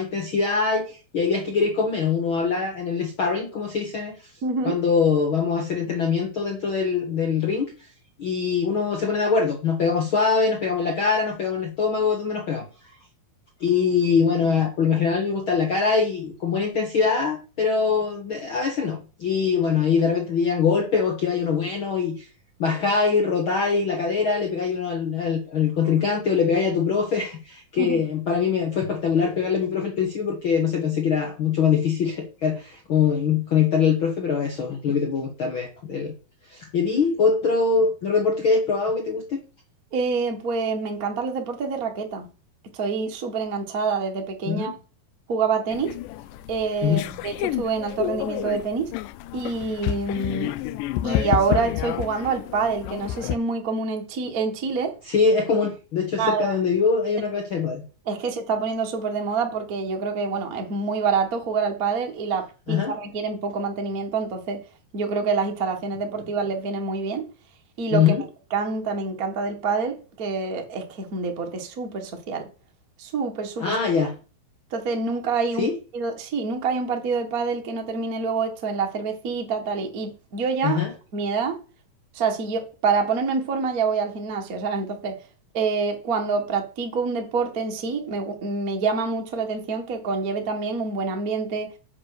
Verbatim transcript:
intensidad y hay días que quiere ir con menos. Uno habla en el sparring, como se dice, uh-huh. cuando vamos a hacer entrenamiento dentro del, del ring y uno se pone de acuerdo. Nos pegamos suave, nos pegamos en la cara, nos pegamos en el estómago, ¿dónde nos pegamos? Y bueno, por lo general a mí me gusta en la cara y con buena intensidad, pero de, a veces no. Y bueno, ahí de repente te llegan golpes, vos que hay uno bueno y bajáis, rotáis la cadera, le pegáis uno al, al, al contrincante o le pegáis a tu profe, que uh-huh. para mí me fue espectacular pegarle a mi profe al principio porque, no sé, pensé que era mucho más difícil como conectarle al profe, pero eso es lo que te puedo contar de, de él. ¿Y a ti, otro deporte que hayas probado que te guste? Eh, pues me encantan los deportes de raqueta. Estoy súper enganchada desde pequeña. Uh-huh. Jugaba tenis. Eh, de hecho estuve en alto rendimiento de tenis y, y ahora estoy jugando al pádel, que no sé si es muy común en, Chi- en Chile. Sí, es común. De hecho, claro. cerca de donde vivo hay una cancha de pádel. Es que se está poniendo súper de moda porque yo creo que bueno es muy barato jugar al pádel y las pistas uh-huh. requieren poco mantenimiento, entonces yo creo que las instalaciones deportivas les vienen muy bien. Y lo uh-huh. que me encanta, me encanta del pádel, que es que es un deporte súper social. Súper, súper Ah, social. ya. Entonces nunca hay un ¿Sí? partido, sí, nunca hay un partido de pádel que no termine luego esto en la cervecita, tal, y, y yo ya, Ajá. mi edad, o sea, si yo, para ponerme en forma ya voy al gimnasio, ¿sabes? Entonces, eh, cuando practico un deporte en sí, me, me llama mucho la atención que conlleve también un buen ambiente,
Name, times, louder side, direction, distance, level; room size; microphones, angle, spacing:
voice 1, 0.0-4.2 4.6-7.7 8.2-12.6 13.6-22.3 22.6-36.1 36.5-39.4 44.5-44.8 46.8-47.2 55.0-57.8 62.7-63.0 67.9-68.2 73.6-74.1 75.6-75.7 80.6-80.9, left 5 dB, 60° left, 1.3 m, -23 dB
voice 2, 4.4-4.8 27.8-28.0 39.9-42.3 42.7-44.7 45.3-45.9 46.5-48.9 49.3-50.5 51.0-54.9 56.2-56.6 58.1-64.6 64.9-67.3 67.8-68.2 68.5-72.5 73.0-73.8 74.7-80.8 81.1-81.6 82.1-85.2 85.5-91.7, right 4 dB, 65° right, 0.8 m, -26 dB
sound 1, 45.7-53.4, left 14 dB, 85° left, 1.9 m, -29 dB
7.2 x 6.4 x 6.6 m
omnidirectional pair, 4.3 m